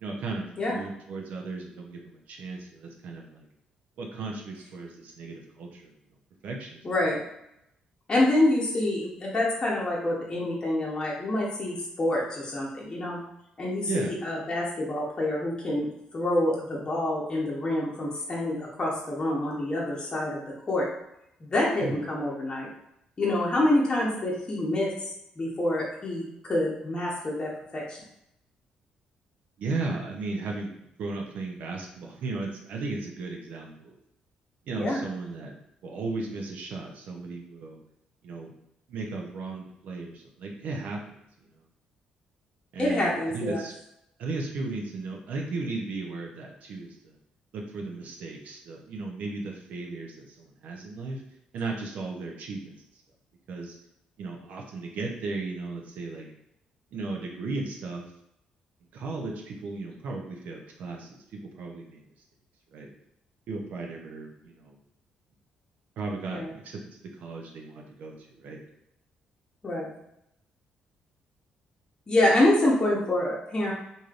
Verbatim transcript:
you know, kind of Yeah. rude towards others and don't give them a chance. So that's kind of like what contributes towards this negative culture of, you know, perfectionism. Right. And then you see that's kind of like with anything in life. You might see sports or something, you know, and you Yeah. see a basketball player who can throw the ball in the rim from standing across the room on the other side of the court. That didn't come overnight. You know, how many times did he miss before he could master that perfection? Yeah, I mean, having grown up playing basketball, you know, it's I think it's a good example of, you know, Yeah. someone that will always miss a shot, somebody will, you know, make a wrong play or something. Like it happens, you know. It And I happens, think that's yes. I think that's people need to know. I think people need to be aware of that too, is to look for the mistakes, the you know, maybe the failures that someone has in life and not just all their achievements and stuff. Because, you know, often to get there, you know, let's say like, you know, a degree and stuff, in college, people, you know, probably failed classes. People probably made mistakes, right? People probably never, you know, probably got Right. accepted to the college they wanted to go to, right? Right. Yeah, and it's important for a parent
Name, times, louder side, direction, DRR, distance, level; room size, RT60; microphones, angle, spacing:
voice 1, 0.0-3.5 4.0-5.9 6.4-6.8 13.9-14.2 21.8-22.0 29.6-30.7 31.0-34.0 34.7-35.5 35.8-37.8 38.2-38.5 38.9-41.0 42.7-43.7 44.2-47.2 47.5-51.2 51.5-52.7 53.5-53.7 54.2-56.3 56.9-58.1 58.9-61.2 61.6-62.0 62.7-62.9 63.5-64.8 66.0-68.1 68.4-68.6, right 3 dB, 70° right, 0 dB, 0.5 m, -35 dB
voice 2, 6.8-7.2 8.1-13.2 13.6-20.9 21.4-22.7 23.2-28.0 34.8-35.0 42.8-43.6 66.3-66.5 69.6-69.9 72.1-73.7, left 1 dB, 30° left, -4 dB, 0.8 m, -27 dB
3.1 x 2.7 x 2.4 m, 0.79 s
cardioid pair, 80°, 3 cm